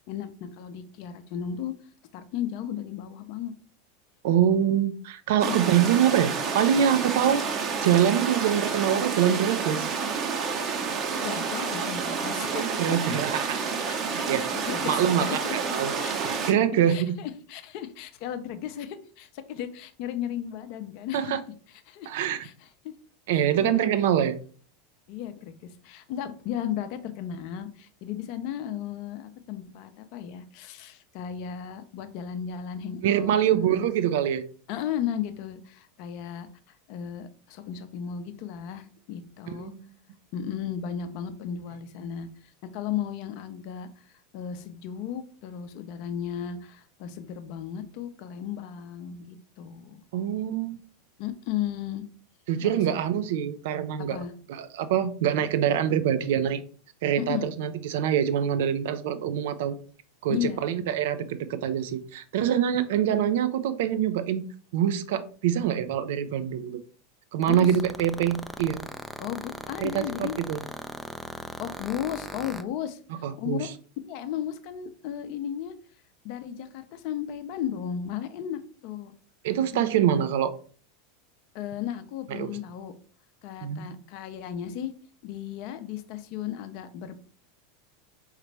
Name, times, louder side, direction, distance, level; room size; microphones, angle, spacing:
voice 1, 0.0-1.7 2.1-3.5 5.4-5.5 10.9-11.0 11.2-12.8 13.9-15.5 15.9-16.5 16.9-21.4 21.7-22.1 22.4-22.9 23.3-23.8 25.1-33.9 34.7-39.7 40.3-50.0 51.2-52.0 52.6-53.0 54.1-54.3 57.2-57.5 60.3-60.6 67.4-67.8 69.2-70.4 71.6-73.7 74.0-75.7 76.2-79.1 79.7-79.9 81.5-82.9 83.4-84.9 85.2-87.1, left 9 dB, 50° left, 0.6 m, -35 dB
voice 2, 4.2-9.9 12.5-13.6 14.1-14.4 14.9-15.9 16.2-17.1 21.1-21.4 22.1-22.4 23.3-24.4 33.0-34.4 39.5-39.8 50.1-50.8 52.5-54.2 54.5-56.6 57.0-59.8 60.2-64.5 64.7-66.8 67.3-68.8 69.8-70.6 73.2-73.7 79.4-80.5 82.3-82.5 83.6-83.9, right 9 dB, 60° right, 0.5 m, -25 dB
sound 1, 5.4-16.5, right 5 dB, 35° right, 0.8 m, -29 dB
sound 2, 67.4-72.6, equal, ahead, 0.4 m, -37 dB
4.8 x 3.2 x 3.3 m
figure-of-eight pair, 85°, 0 cm